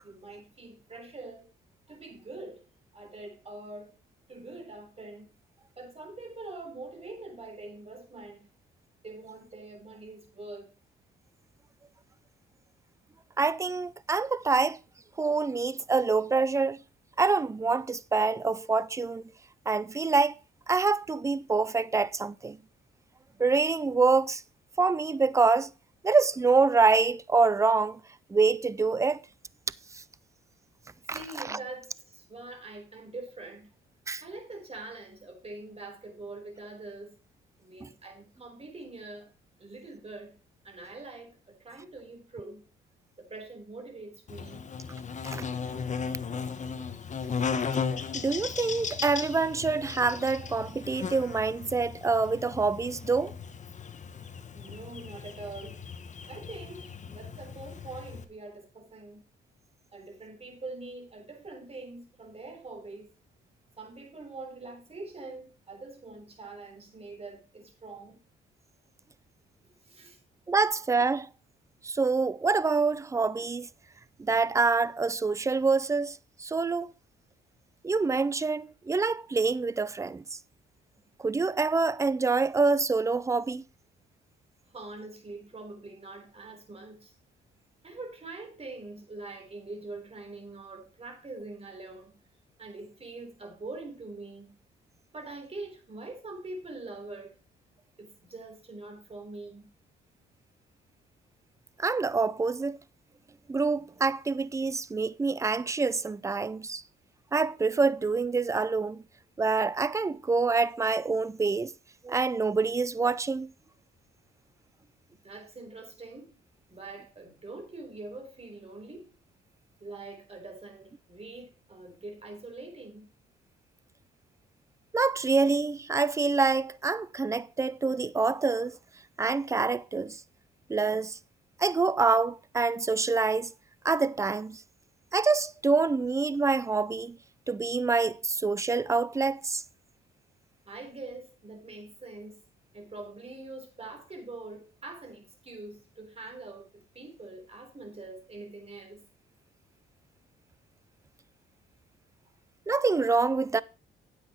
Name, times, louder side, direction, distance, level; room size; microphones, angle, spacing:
voice 1, 0.0-1.5 1.9-2.6 2.9-3.9 4.3-5.3 5.8-8.5 9.0-10.7 31.1-33.7 34.2-37.2 37.6-39.3 39.6-40.4 40.6-42.6 43.2-44.6 54.5-55.8 56.3-59.2 59.9-63.1 63.8-68.2 69.8-70.2 84.7-87.1 87.8-92.2 92.6-94.6 95.1-97.4 98.0-99.6 115.2-116.4 116.7-119.1 119.8-123.1 140.7-142.4 142.7-149.0, right 2 dB, 30° right, 3.8 m, -44 dB
voice 2, 13.4-14.8 15.2-16.8 17.2-19.3 19.7-20.4 20.7-22.6 23.4-24.4 24.8-25.7 26.0-28.0 28.3-29.2 29.9-30.0 31.1-31.2 31.5-31.6 34.1-34.2 37.8-37.9 45.2-45.4 48.1-53.3 70.5-71.3 71.8-73.7 74.2-76.9 77.8-80.4 81.2-83.6 101.8-102.8 103.5-106.8 107.3-109.0 109.4-111.7 112.0-113.5 124.9-128.8 129.2-130.2 130.7-131.2 131.6-133.5 133.8-134.6 135.1-137.2 137.5-139.6 152.7-153.6, right 4 dB, 15° right, 0.4 m, -26 dB
Buzz, 44.3-58.2, left 6 dB, 35° left, 1.1 m, -36 dB
9.5 x 8.0 x 4.4 m
cardioid pair, 90°, 20 cm